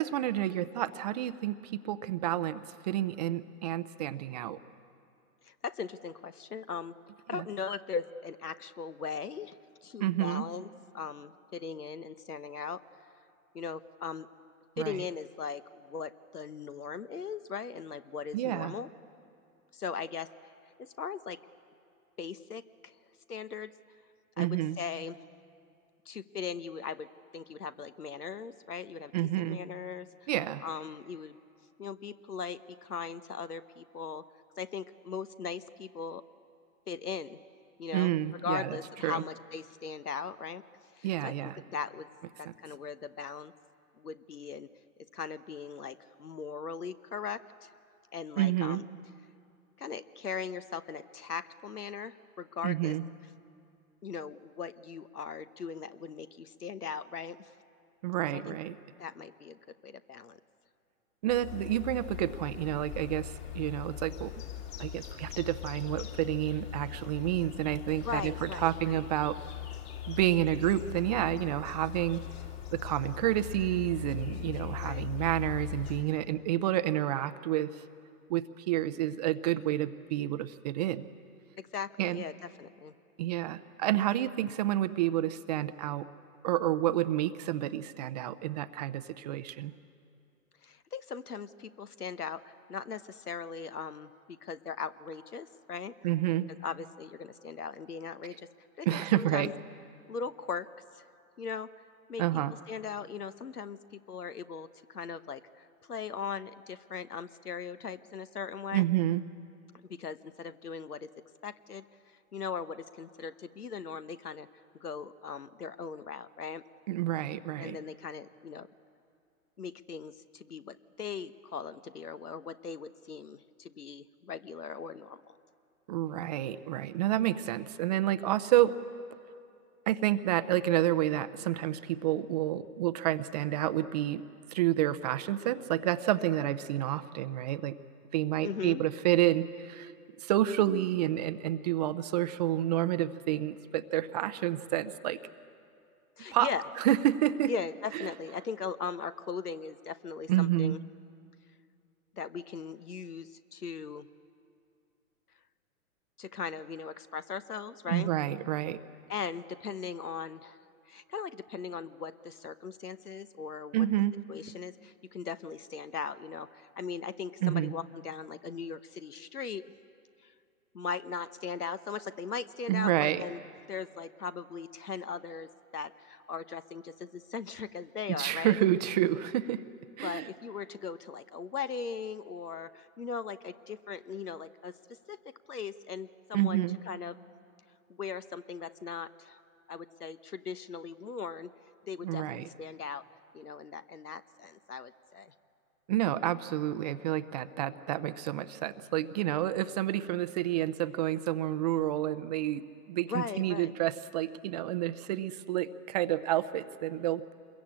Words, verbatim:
just wanted to know your thoughts. How do you think people can balance fitting in and standing out? That's an interesting question. Um, I Yeah. don't know if there's an actual way to Mhm. balance um, fitting in and standing out. You know, um, fitting Right. in is like what the norm is, right? And like what is Yeah. normal. So I guess as far as like basic standards, I would Mhm. say to fit in, you would I would think you would have like manners, right? You would have decent Mhm. manners. Yeah. Um, you would, you know, be polite, be kind to other people. Because I think most nice people fit in, you know, Mm, yeah, that's regardless of how true. much they stand out, right? So Yeah, I think yeah. that that was Makes that's kind sense. of where the balance would be, and is kind of being like morally correct and like um Mhm. kind of carrying yourself in a tactful manner regardless, Mhm. you know, what you are doing that would make you stand out, right? So I Right, think right. that might be a good way to balance. No, that you bring up a good point, you know, like, I guess, you know, it's like, well, I guess we have to define what fitting in actually means, and I think that if Right, we're right, talking right. about being in a group, then yeah, you know, having the common courtesies and, you know, Right. having manners and being in a and able to interact with with peers is a good way to be able to fit in. Exactly. And Yeah, definitely. yeah, and how do you think someone would be able to stand out or or what would make somebody stand out in that kind of situation? I think sometimes people stand out not necessarily um, because they're outrageous, right? Mhm. Because obviously you're going to stand out in being outrageous. But I think Right. sometimes little quirks, you know, make Uh-huh. people stand out. You know, sometimes people are able to kind of like play on different um, stereotypes in a certain way Mhm. because instead of doing what is expected, you know, or what is considered to be the norm, they kind of go um, their own route, right? Right, And right. then they kind of, you know, make things to be what they call them to be or, or what they would seem to be regular or normal. Right, right. No, that makes sense. And then, like, also, I think that, like, another way that sometimes people will will try and stand out would be through their fashion sense. Like, that's something that I've seen often, right? Like, they might be able Hmm. to fit in socially and and and do all the social normative things, but their fashion sense, like, pops. Yeah, yeah, definitely. I think uh, um, our clothing is definitely Mhm. something that we can use to to kind of you know express ourselves, right? Right, right. And depending on kind of like depending on what the circumstances or what the Mhm. situation is, you can definitely stand out. You know, I mean, I think somebody Mhm. walking down like a New York City street might not stand out so much, like, they might stand out, but Right. then there's, like, probably ten others that are dressing just as eccentric as they are, right? True, true. But if you were to go to, like, a wedding or, you know, like, a different you know, like, a specific place and someone to Mhm. kind of wear something that's not, I would say, traditionally worn, they would definitely Right. stand out, you know, in that in that sense, I would say. No, absolutely. I feel like that that that makes so much sense. Like, you know, if somebody from the city ends up going somewhere rural and they they Right, continue to right. dress like, you know, in their city slick kind of outfits, then they'll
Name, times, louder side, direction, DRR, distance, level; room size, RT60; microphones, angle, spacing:
voice 1, 0.0-4.6 7.3-7.4 10.0-10.4 14.8-15.0 18.3-18.7 24.4-24.8 29.1-29.6 30.3-30.6 37.9-38.8 39.0-39.2 41.0-41.6 48.4-48.8 52.6-53.0 58.0-58.8 61.2-64.3 64.8-69.4 70.1-72.2 72.7-77.7 78.3-81.0 82.0-82.2 83.2-86.1 86.4-89.7 96.0-96.5 98.9-99.5 102.2-102.5 108.7-109.2 116.9-117.8 125.9-128.7 129.9-134.2 134.5-137.8 138.1-139.9 140.2-145.2 146.3-146.5 146.8-147.5 150.3-150.8 157.9-158.8 163.7-164.1 167.4-167.7 172.7-173.2 178.1-179.6 180.0-180.3 186.3-186.8 192.0-192.4 195.9-207.2, right 13 dB, 30° right, 13 dB, 0.6 m, -29 dB
voice 2, 5.4-6.9 7.3-9.6 9.8-10.7 10.9-12.8 13.5-14.3 14.8-18.9 19.7-20.3 20.8-21.4 22.2-22.9 23.3-23.7 24.4-25.2 26.1-27.1 27.3-30.3 30.6-31.3 31.8-34.2 34.6-36.2 36.9-37.4 37.8-40.6 41.0-42.1 42.4-43.5 44.0-44.7 45.1-47.7 48.1-48.8 49.8-53.0 54.0-57.5 58.3-58.6 59.0-59.6 59.8-60.4 68.0-69.0 74.7-75.0 81.6-82.9 90.6-95.9 96.6-98.5 98.8-99.5 100.1-100.7 100.9-101.0 101.4-101.7 102.1-102.2 102.7-108.9 109.9-111.1 111.4-111.8 112.3-114.5 114.8-116.6 117.6-118.7 119.6-125.4 138.4-138.8 146.2-146.6 147.5-150.8 152.1-154.1 156.2-158.1 159.1-160.6 160.9-163.8 164.3-169.6 170.2-170.3 170.7-173.4 173.7-178.6 180.0-184.7 185.1-187.2 188.0-189.4 189.7-191.5 191.9-193.0 193.3-195.3 203.1-203.7, left 6 dB, 85° left, 15 dB, 1.1 m, -39 dB
sound 1, 61.3-76.0, left 10 dB, 40° left, 3.2 m, -40 dB
27.0 x 22.0 x 8.6 m, 2.4 s
hypercardioid pair, 125°, 45 cm